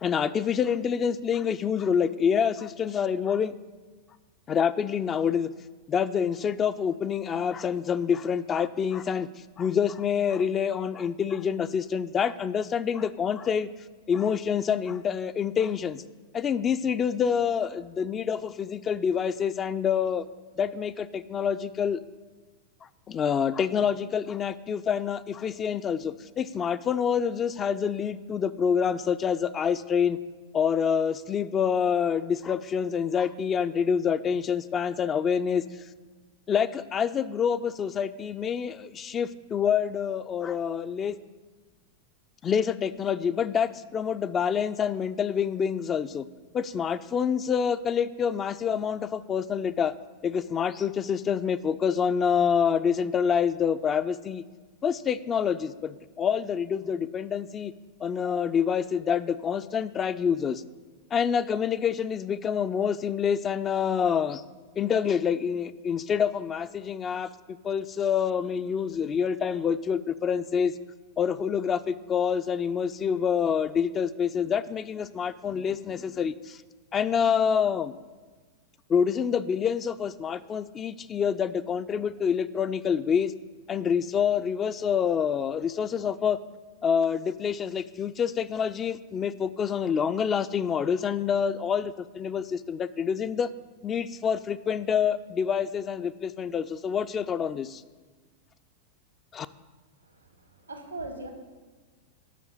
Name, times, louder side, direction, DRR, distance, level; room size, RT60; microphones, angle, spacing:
voice 1, 0.0-3.5 4.5-5.5 5.9-9.3 9.6-13.7 14.1-16.0 16.3-20.2 20.6-22.0 23.1-30.2 30.5-35.6 36.5-41.2 42.4-46.3 46.5-49.9 50.2-54.4 54.8-57.7 58.0-60.6 61.1-64.4 64.8-70.7 71.2-76.6 76.9-77.9 78.9-83.3 83.7-86.4 86.8-93.5 93.8-97.8 99.3-99.5, left 7 dB, 25° left, 12 dB, 0.4 m, -27 dB
voice 2, 100.0-101.3, right 2 dB, 85° right, 6 dB, 1.4 m, -40 dB
8.3 x 6.0 x 7.2 m, 1.4 s
figure-of-eight pair, 90°, 0 cm